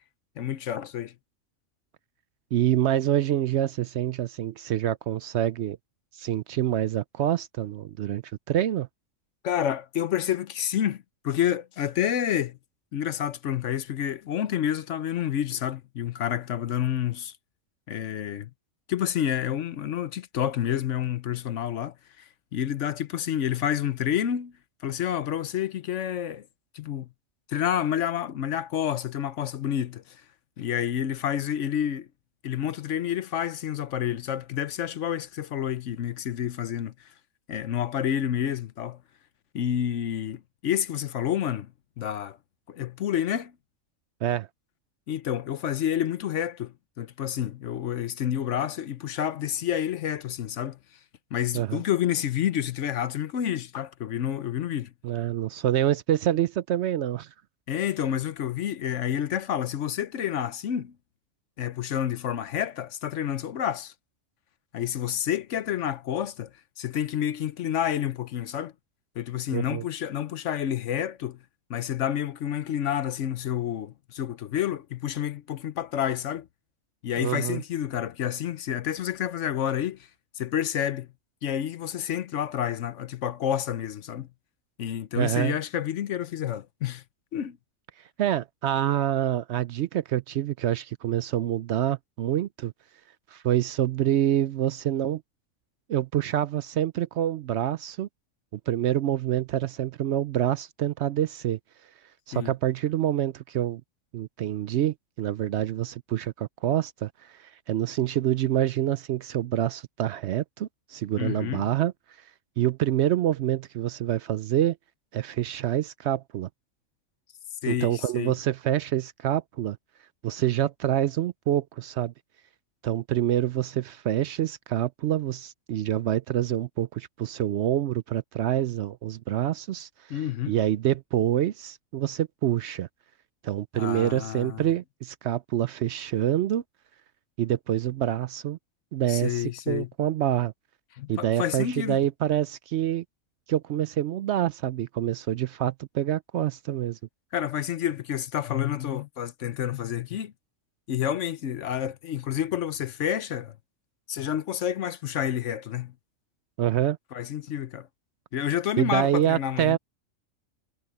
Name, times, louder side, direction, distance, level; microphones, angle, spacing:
voice 1, 0.4-1.1 9.4-12.6 12.9-17.3 17.9-18.5 18.9-24.5 24.8-26.5 26.7-27.1 27.5-30.2 30.6-32.1 32.4-36.9 37.5-39.0 39.5-42.4 42.7-43.5 45.1-50.8 51.3-54.9 57.7-61.0 61.6-63.9 64.7-66.5 66.8-68.7 69.2-71.4 71.7-76.5 77.0-80.1 80.3-81.1 81.4-84.3 84.8-87.0 87.3-87.6 102.3-102.5 111.2-111.7 117.6-118.3 130.1-130.5 133.7-134.7 139.1-139.9 141.0-142.0 147.3-150.3 150.9-153.6 154.1-155.9 157.1-157.9 158.3-159.8, left 10 dB, 65° left, 1.0 m, -29 dB
voice 2, 2.5-5.8 6.1-8.9 44.2-44.5 51.5-51.8 55.0-57.3 69.5-69.8 77.2-77.6 85.2-85.6 88.2-92.7 93.3-95.2 95.9-98.1 98.7-101.6 102.3-103.8 104.1-111.9 112.6-114.8 115.1-116.5 117.7-119.8 120.2-122.1 122.8-132.9 133.4-136.6 137.4-138.6 138.9-140.5 141.1-143.0 143.5-147.0 156.6-157.0 158.8-159.8, right 12 dB, 65° right, 0.8 m, -26 dB
omnidirectional pair, 1.4 m